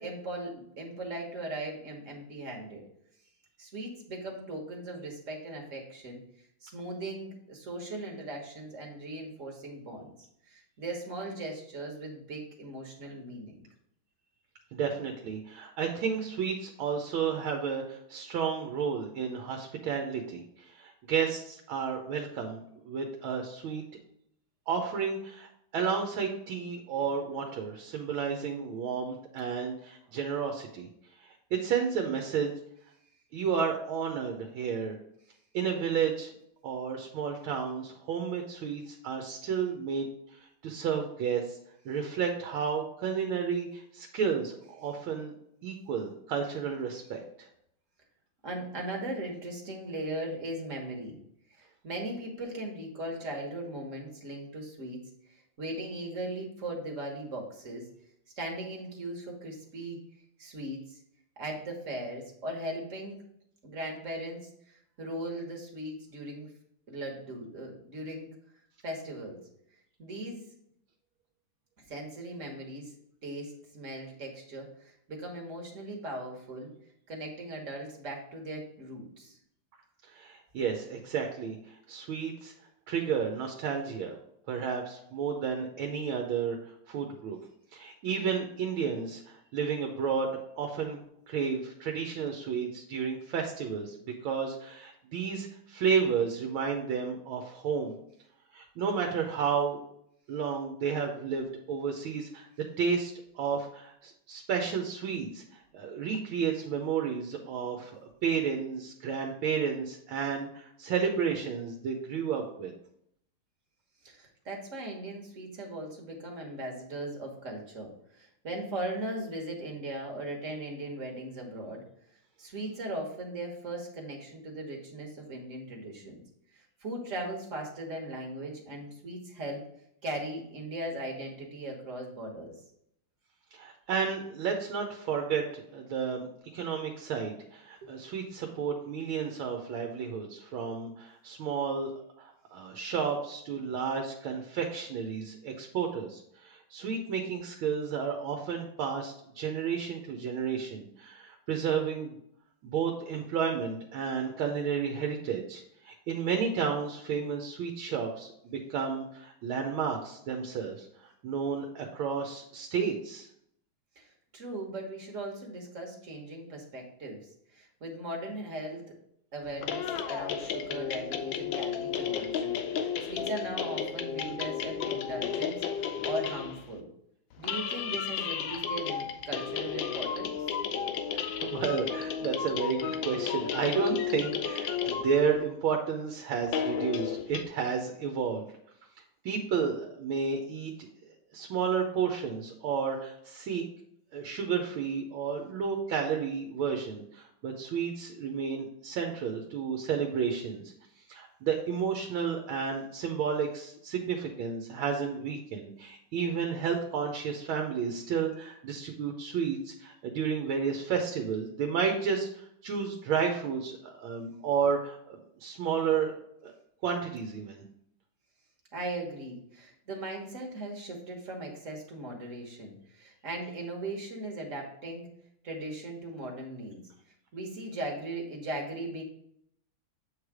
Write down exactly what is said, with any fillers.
impol- impolite to arrive em- empty handed. Sweets become tokens of respect and affection, smoothing social interactions and reinforcing bonds. They are small gestures with big emotional meaning. Definitely. I think sweets also have a strong role in hospitality. Guests are welcomed with a sweet offering alongside tea or water, symbolizing warmth and generosity. It sends a message: you are honored here. In a village or small towns, homemade sweets are still made to serve guests, reflect how culinary skills often equal cultural respect. An- another interesting layer is memory. Many people can recall childhood moments linked to sweets, waiting eagerly for Diwali boxes, standing in queues for crispy sweets at the fairs, or helping grandparents roll the sweets during f- laddu uh, during festivals. These sensory memories, taste, smell, texture, become emotionally powerful, connecting adults back to their roots. Yes, exactly. Sweets trigger nostalgia, perhaps more than any other food group. Even Indians living abroad often crave traditional sweets during festivals because these flavors remind them of home. No matter how long they have lived overseas, the taste of s- special sweets uh, recreates memories of parents, grandparents, and celebrations they grew up with. That's why Indian sweets have also become ambassadors of culture. When foreigners visit India or attend Indian weddings abroad, sweets are often their first connection to the richness of Indian traditions. Food travels faster than language, and sweets help carry India's identity across borders. And let's not forget uh, the economic side. Uh, sweets support millions of livelihoods from small uh, shops to large confectionaries exporters. Sweet making skills are often passed generation to generation, preserving both employment and culinary heritage. In many towns, famous sweet shops become landmarks themselves, known across states. True, but we should also discuss changing perspectives. With modern health awareness around sugar, diabetes, and calorie consumption, sweets are now often viewed as an indulgence or harmful. Do you think this has reduced their im- cultural importance? Well, that's a very good question. I don't think their importance has reduced, it has evolved. People may eat smaller portions or seek sugar free or low calorie version, but sweets remain central to celebrations. The emotional and symbolic s- significance hasn't weakened. Even health conscious families still distribute sweets uh, during various festivals. They might just choose dry fruits um, or uh, smaller uh, quantities, even. I agree. The mindset has shifted from excess to moderation, and innovation is adapting tradition to modern needs. We see jaggery, jaggery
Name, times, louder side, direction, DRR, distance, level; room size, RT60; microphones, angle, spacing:
voice 1, 0.0-2.8 3.6-6.2 6.6-13.6 48.4-51.2 51.5-55.0 55.3-57.9 58.4-60.0 60.4-61.0 61.4-63.2 63.6-66.5 66.9-68.3 68.8-69.4 70.0-70.4 71.9-72.9 73.2-76.7 77.1-79.4 114.0-121.8 122.4-126.2 126.5-129.6 130.0-132.6 137.8-137.9 164.0-168.8 169.3-176.9 177.4-180.5 218.7-225.1 225.4-226.8 227.3-229.0, right 1 dB, 40° right, 1 dB, 1.4 m, -38 dB
voice 2, 14.7-23.8 24.7-30.9 31.2-32.5 33.3-34.9 35.5-36.3 36.6-40.1 40.4-41.6 41.8-45.3 45.6-47.5 80.1-82.5 82.9-84.2 84.5-87.4 87.7-91.0 91.3-94.0 94.2-98.0 98.5-99.8 100.3-102.5 102.8-112.7 133.5-136.3 136.5-141.9 142.2-152.2 152.6-163.3 181.1-188.4 189.2-190.7 191.3-193.6 194.1-200.7 201.1-216.1 216.4-216.5 216.8-217.6, right 6 dB, 80° right, 3 dB, 1.5 m, -32 dB
sound 1, 169.5-176.7 177.3-185.4 186.5-187.4, left 8 dB, 75° left, 1.3 m, -33 dB
7.9 x 3.2 x 4.7 m, 0.72 s
omnidirectional pair, 2.2 m